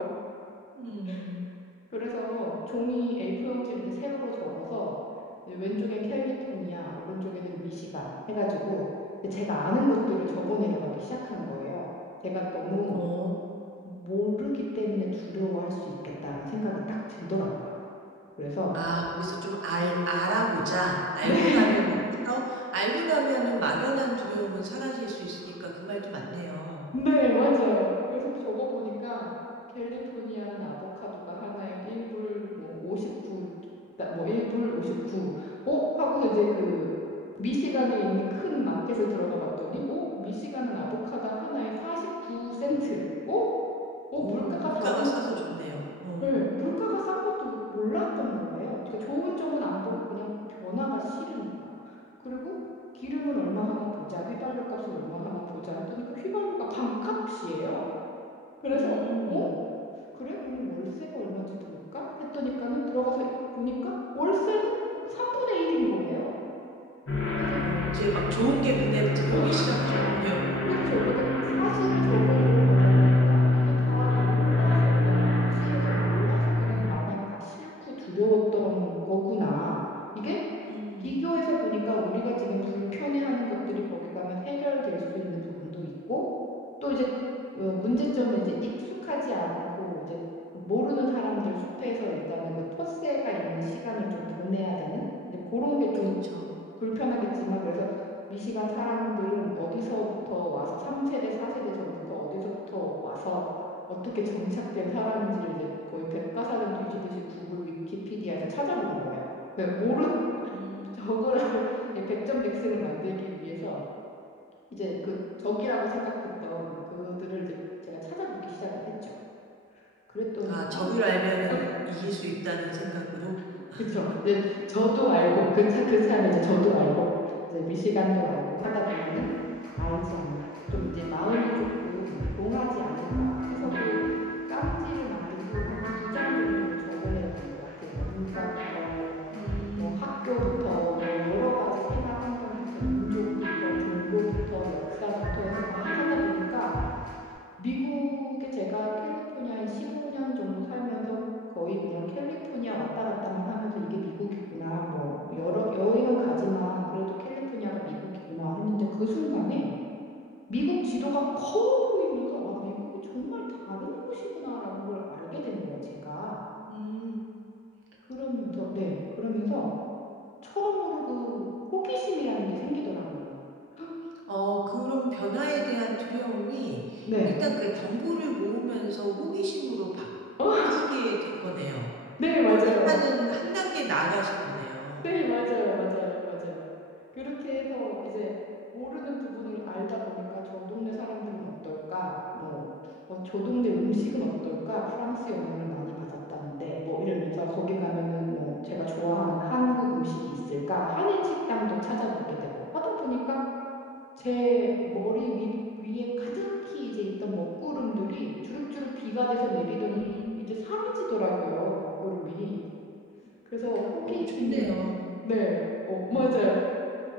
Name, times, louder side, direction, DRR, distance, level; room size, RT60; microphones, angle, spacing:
voice 1, 0.8-1.4 12.9-13.3 18.7-22.0 22.2-26.9 44.2-46.4 49.7-49.9 58.7-59.5 67.5-70.4 80.7-81.1 96.0-96.5 110.5-110.9 120.5-123.4 123.7-124.0 126.8-127.0 133.5-133.8 139.3-140.0 166.7-167.2 174.3-180.1 180.7-181.9 182.5-185.3 209.9-210.2 214.0-215.1 216.1-216.3, right 2 dB, 85° right, -2 dB, 0.4 m, -30 dB
voice 2, 1.9-4.9 5.5-8.9 9.3-11.9 12.2-13.0 13.8-15.8 16.2-17.7 18.4-18.8 21.2-21.7 26.9-29.3 29.7-33.5 34.0-36.9 37.4-43.5 44.1-45.4 46.2-50.3 50.6-51.5 52.2-52.5 53.0-57.9 58.6-59.0 59.3-59.5 60.1-62.1 62.3-63.3 63.6-64.8 65.1-66.4 67.3-67.6 69.3-69.7 70.7-71.2 71.6-79.8 80.1-80.4 81.0-86.2 86.8-87.1 87.5-90.2 90.5-92.6 93.0-95.0 95.3-96.1 96.8-97.8 98.3-103.4 104.1-107.7 108.1-109.3 109.6-110.1 110.4-110.7 111.0-113.8 114.7-115.2 115.4-116.1 116.4-117.4 117.9-119.1 120.1-120.9 121.5-121.6 123.5-127.1 127.5-129.3 129.8-130.4 130.7-134.0 134.5-139.4 139.8-146.7 147.6-151.2 151.6-159.7 160.5-165.8 166.0-166.4 168.1-169.7 170.4-171.5 171.7-173.3 173.8-173.9 177.1-177.3 180.4-180.8 182.2-183.0 185.0-186.7 187.2-188.3 188.7-192.7 193.1-203.4 204.2-205.5 205.8-212.6 213.5-214.7 215.2-216.6, left 1 dB, 35° left, -3 dB, 0.4 m, -29 dB
sound 1, 67.1-76.9, left 1 dB, 85° left, 0.5 m, -24 dB
sound 2, 128.6-147.2, right 1 dB, 25° right, 0.4 m, -33 dB
2.7 x 2.5 x 2.8 m, 2.6 s
head